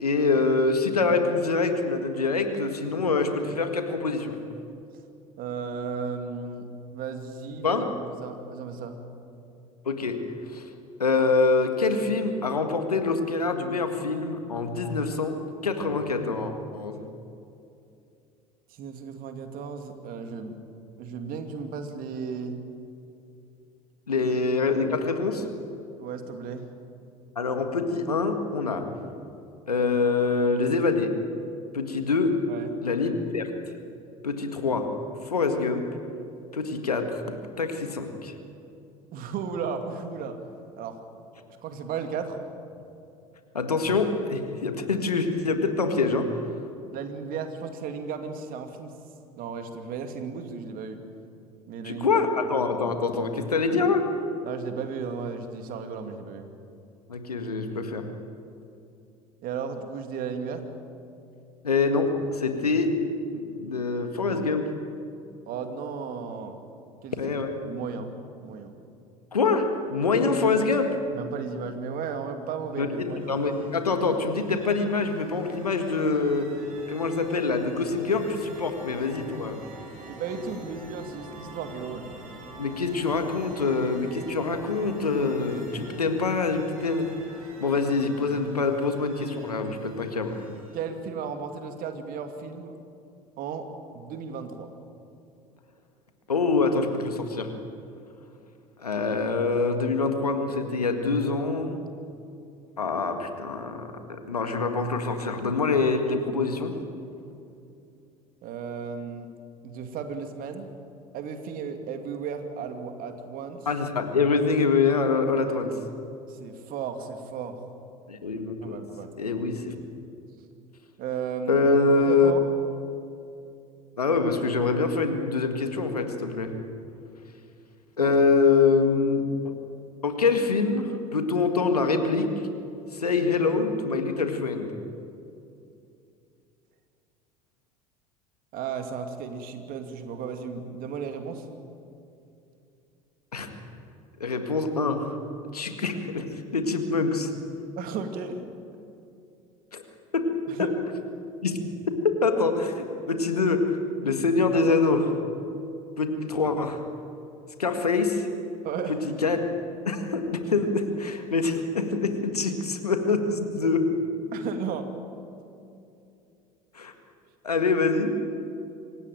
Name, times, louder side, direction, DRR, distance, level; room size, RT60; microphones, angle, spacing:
voice 1, 0.0-4.4 7.6-7.9 9.9-10.2 10.5-10.6 11.0-15.4 15.6-17.0 24.1-25.5 27.4-28.9 29.7-31.1 31.7-32.4 32.8-33.5 34.2-34.9 35.3-35.9 36.5-37.2 37.6-38.3 43.5-46.3 51.8-54.1 57.1-58.1 61.6-62.9 63.3-64.7 67.2-67.6 69.3-71.0 72.7-76.5 76.9-79.6 82.6-87.2 87.6-90.5 96.3-97.5 98.8-101.8 102.8-106.7 113.7-115.7 118.1-118.8 119.2-119.7 121.5-122.3 124.0-126.5 128.0-129.5 130.0-132.3 132.9-134.7 143.3-143.5 144.2-145.1 145.5-146.3 146.5-147.3 149.7-149.8 150.1-150.2 150.6-150.7 151.4-151.6 151.9-153.7 154.0-155.2 156.0-156.8 157.6-158.3 159.0-159.4 159.8-163.9 166.8-166.9 167.4-168.2, left 4 dB, 85° left, 6 dB, 1.8 m, -25 dB
voice 2, 5.4-9.0 18.7-20.6 21.0-22.6 24.1-24.3 26.0-26.7 32.5-32.8 39.1-40.5 40.8-41.0 41.6-42.4 46.9-48.9 49.4-51.0 51.7-52.1 54.4-56.5 59.4-60.6 65.5-66.6 67.0-67.2 67.6-68.1 68.4-68.7 71.1-73.4 80.0-82.1 90.7-92.8 93.4-93.7 93.9-94.7 108.4-109.3 109.6-110.7 111.1-113.7 116.3-117.6 118.6-119.1 121.0-121.7 122.0-122.4 128.0-128.2 138.5-141.5 147.8-148.4 150.5-150.7 158.6-159.0 164.3-164.9, right 6 dB, 50° right, 6 dB, 2.5 m, -35 dB
sound 1, 72.9-91.1, right 2 dB, 70° right, 6.5 m, -47 dB
26.0 x 16.0 x 9.0 m, 2.6 s
figure-of-eight pair, 65°, 19 cm